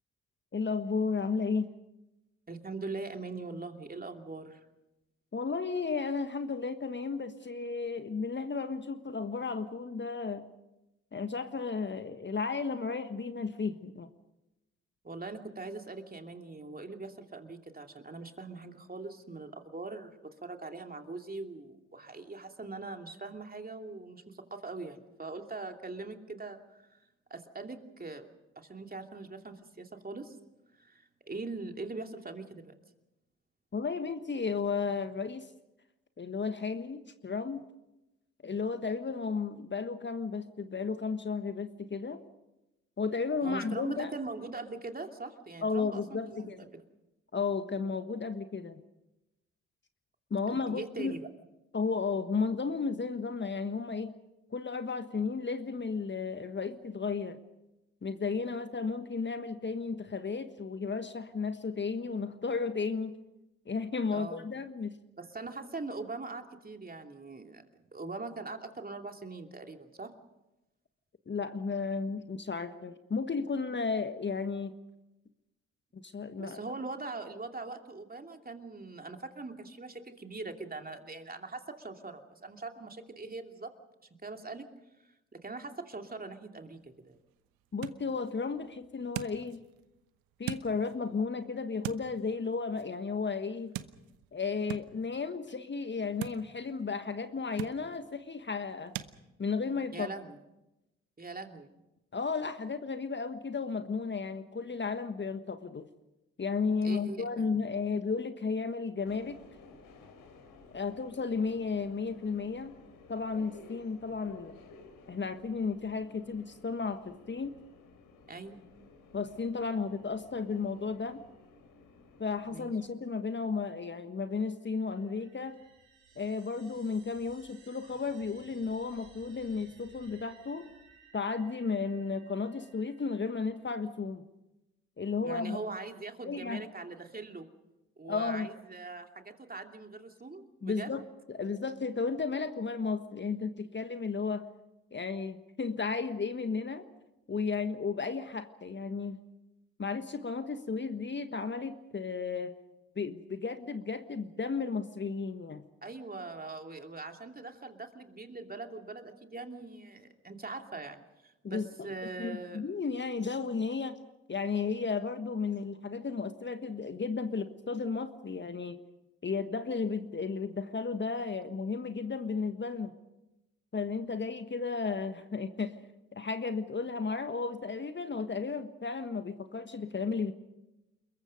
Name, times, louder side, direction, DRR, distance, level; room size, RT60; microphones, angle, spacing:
voice 1, 0.5-1.7 5.3-10.5 11.1-14.1 33.7-35.5 36.2-37.6 38.4-42.2 43.0-44.1 45.6-46.7 47.3-48.8 50.3-51.2 51.7-54.1 54.5-57.4 58.0-63.2 63.7-65.0 71.3-74.7 75.9-76.6 87.7-89.6 90.4-93.7 94.3-98.9 99.4-100.1 102.1-105.9 106.4-109.4 110.7-112.7 113.1-114.6 115.1-117.5 119.1-121.2 122.2-125.6 126.2-130.7 131.1-134.3 135.0-135.6 136.2-136.6 138.1-138.5 140.6-141.0 141.3-144.5 144.9-146.8 147.3-149.2 149.8-152.5 152.9-155.6 161.4-161.7 162.2-164.0 164.3-168.8 169.2-172.9 173.7-175.7 176.1-180.3, left 4 dB, 30° left, 9 dB, 1.4 m, -34 dB
voice 2, 2.5-4.6 15.0-26.9 27.3-28.3 28.6-30.4 30.8-32.8 43.4-46.8 50.4-51.3 64.1-64.5 65.2-67.6 67.9-70.1 76.4-83.7 84.2-84.7 85.3-87.2 99.9-100.4 101.2-101.7 106.8-107.6 118.3-118.6 122.5-122.7 135.2-137.5 138.0-140.9 155.8-162.6, right 3 dB, 25° right, 5 dB, 2.7 m, -42 dB
sound 1, 86.6-99.1, right 14 dB, 70° right, 1.1 m, -45 dB
Subway metro underground, 109.1-122.9, left 3 dB, 65° left, 3.4 m, -55 dB
sound 2, 124.4-133.7, right 5 dB, 85° right, 4.4 m, -61 dB
29.0 x 22.0 x 5.2 m, 0.95 s
hypercardioid pair, 45°, 36 cm